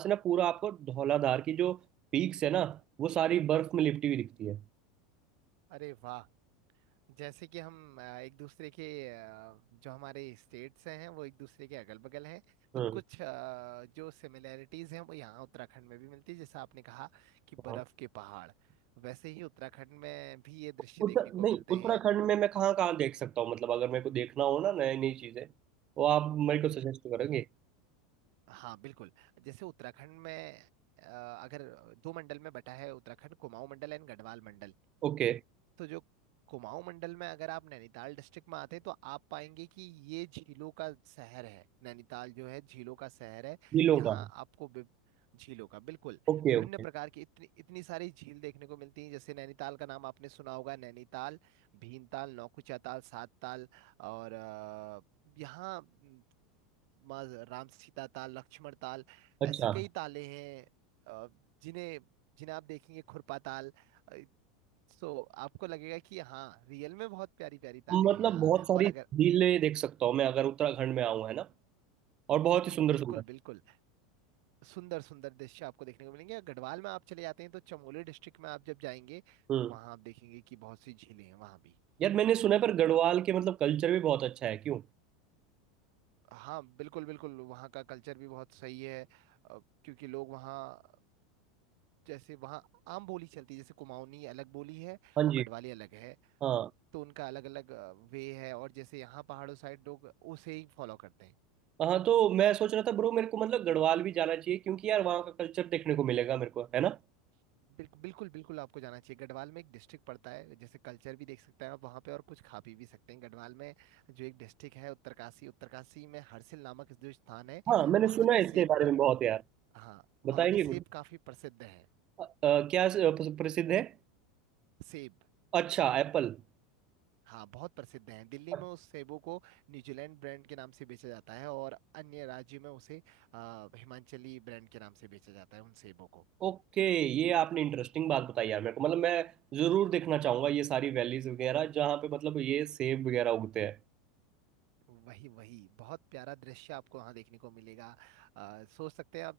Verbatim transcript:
से ना पूरा आपको धौलाधार की जो पीक्स है ना, वो सारी बर्फ में लिपटी हुई दिखती है। अरे वाह। जैसे कि हम अ, एक दूसरे के अ, जो हमारे स्टेट्स हैं वो एक दूसरे के अगल बगल हैं। तो हम्म। कुछ अ, जो सिमिलैरिटीज हैं वो यहाँ उत्तराखंड में भी मिलती है, जैसे आपने कहा कि हाँ। बर्फ के पहाड़। वैसे ही उत्तराखंड में भी ये दृश्य उत्तर देखने को नहीं, मिलते हैं। उत्तराखंड में मैं कहाँ कहाँ देख सकता हूँ, मतलब अगर मेरे को देखना हो ना नई नई चीजें, तो आप मेरे को सजेस्ट करेंगे? हाँ बिल्कुल। जैसे उत्तराखंड में अ, अगर दो मंडल में बटा है उत्तराखंड, कुमाऊं मंडल एंड गढ़वाल मंडल। ओके। तो जो कुमाऊं मंडल में अगर आप नैनीताल डिस्ट्रिक्ट में आते हैं तो आप पाएंगे कि ये झीलों का शहर है। नैनीताल जो है झीलों का शहर है। झीलों का। यहाँ आपको वि- झीलों का बिल्कुल ओके विभिन्न ओके। प्रकार की इतनी इतनी सारी झील देखने को मिलती हैं। जैसे नैनीताल का नाम आपने सुना होगा, नैनीताल, भीमताल, नौकुचिया ताल, सात ताल। और अ, यहाँ म, माँ राम सीता ताल, लक्ष्मण ताल, ऐसी अच्छा। कई ताले हैं अ, जिन्हें जिन्हें आप देखेंगे, खुरपा ताल। सो आपको लगेगा कि हाँ रियल में बहुत प्यारी प्यारी ताले हैं मतलब यहाँ। बहुत और सारी अगर झीलें देख सकता हूँ मैं अगर उत्तराखंड में आऊँ, है ना? और बहुत ही सुंदर बिल्कुल सुंदर। बिल्कुल सुंदर सुंदर दृश्य आपको देखने को मिलेंगे। गढ़वाल में आप चले जाते हैं तो चमोली डिस्ट्रिक्ट में आप जब जाएंगे तो हम्म। वहां आप देखेंगे कि बहुत सी झीलें हैं वहां भी। यार मैंने सुना है पर गढ़वाल के मतलब कल्चर भी बहुत अच्छा है, क्यों? हाँ बिल्कुल बिल्कुल, वहाँ का कल्चर भी बहुत सही है। अ, क्योंकि लोग वहाँ, जैसे वहाँ आम बोली चलती है, जैसे कुमाऊनी अलग बोली है हाँ और जी। गढ़वाली अलग है। हाँ। तो उनका अलग अलग वे है, और जैसे यहाँ पहाड़ों साइड लोग उसे ही फॉलो करते हैं। हाँ तो मैं सोच रहा था ब्रो, मेरे को मतलब गढ़वाल भी जाना चाहिए क्योंकि यार वहाँ का कल्चर देखने को मिलेगा मेरे को, है ना? बिल्कुल बिल्कुल बिल्कुल आपको जाना चाहिए। गढ़वाल में एक डिस्ट्रिक्ट पड़ता है, जैसे कल्चर भी देख सकते हैं आप वहाँ पे और कुछ खा पी भी सकते हैं। गढ़वाल में जो एक डिस्ट्रिक्ट है उत्तरकाशी, उत्तरकाशी में हरसिल नामक जो स्थान है, हाँ मैंने वहाँ सुना के है इसके सेब, बारे में बहुत यार। हाँ वहाँ के बताएंगे कुछ? सेब काफी प्रसिद्ध हैं। अ, अ, क्या स- प्रसिद्ध है? सेब, अच्छा, एप्पल। हाँ बहुत प्रसिद्ध हैं। दिल्ली में उस सेबों को न्यूजीलैंड ब्रांड के नाम से बेचा जाता है, और अन्य राज्यों में उसे अ, हिमाचली ब्रांड के नाम से बेचा जाता है उन सेबों को। ओके, ये आपने इंटरेस्टिंग बात बताई यार मेरे को, मतलब मैं जरूर देखना चाहूंगा ये सारी वैलीज वगैरह जहाँ पे मतलब ये सेब वगैरह उगते हैं। वही वही बहुत प्यारा दृश्य आपको वहाँ देखने को मिलेगा। अ, सोच सकते हैं आप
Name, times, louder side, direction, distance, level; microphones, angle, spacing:
voice 1, 0.0-1.8 2.1-4.6 12.7-13.0 17.7-17.8 21.0-25.5 26.0-27.4 35.0-35.4 43.7-44.2 46.3-46.7 59.4-59.8 67.9-71.5 72.3-73.1 79.5-79.7 82.0-84.8 95.2-95.5 96.4-96.7 101.8-107.0 117.7-119.4 120.2-120.8 122.2-123.9 125.5-126.4 128.5-128.6 136.4-143.8, right 11 dB, 35° right, 0.7 m, -29 dB
voice 2, 5.7-6.3 7.1-12.4 12.9-18.5 19.0-22.0 28.5-30.7 31.0-34.7 35.8-36.0 36.5-44.9 45.3-46.2 46.5-56.2 57.0-60.7 61.1-62.0 62.4-64.3 64.9-69.1 72.9-73.8 74.6-81.7 86.3-90.9 92.1-96.2 96.9-101.3 107.7-117.6 118.0-118.3 118.5-118.9 119.7-121.9 124.8-125.2 127.3-136.2 144.9-149.3, right 27 dB, 60° right, 7.4 m, -45 dB
figure-of-eight pair, 85°, 2 cm